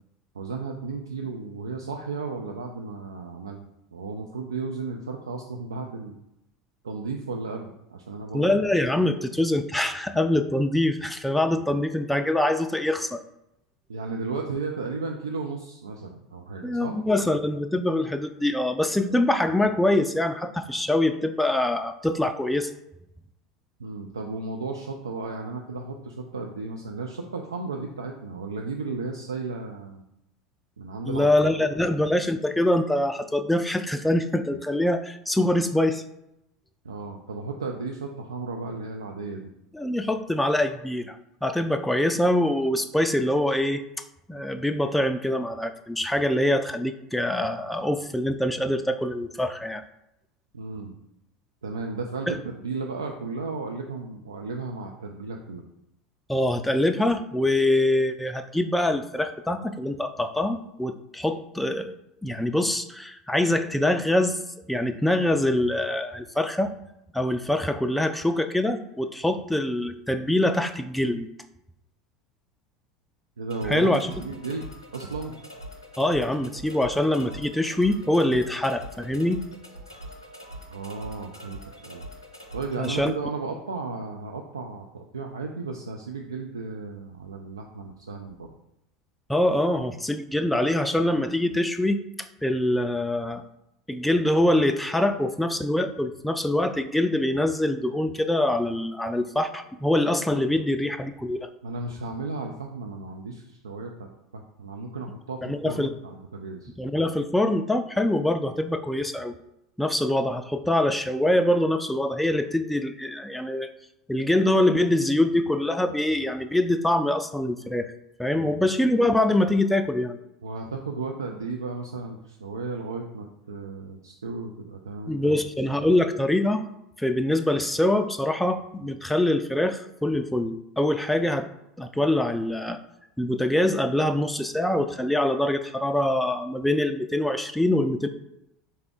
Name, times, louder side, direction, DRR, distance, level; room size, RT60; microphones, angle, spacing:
voice 1, 0.3-6.1 6.8-8.6 13.9-16.9 23.8-30.0 30.8-31.6 36.8-39.5 50.5-50.9 51.6-55.6 73.4-73.9 74.2-75.4 80.7-82.0 82.5-88.5 101.6-106.7 118.3-118.6 120.4-125.4, right 4 dB, 80° right, 2 dB, 0.4 m, -34 dB
voice 2, 8.3-13.2 16.6-22.7 31.1-36.0 39.7-43.8 44.3-49.8 52.3-52.4 56.3-61.9 62.2-64.4 64.7-66.7 67.1-71.3 73.7-74.1 76.0-79.4 82.8-83.1 89.3-93.4 93.9-101.5 105.4-105.9 106.8-109.4 109.8-113.7 114.1-117.9 118.2-120.2 125.1-126.6 127.0-131.5 131.8-132.8 133.2-138.1, left 1 dB, 5° left, 8 dB, 0.3 m, -24 dB
sound 1, 73.5-83.1, equal, 90° left, 0.7 m, -43 dB
4.1 x 3.3 x 3.6 m, 0.84 s
figure-of-eight pair, 75°, 2 cm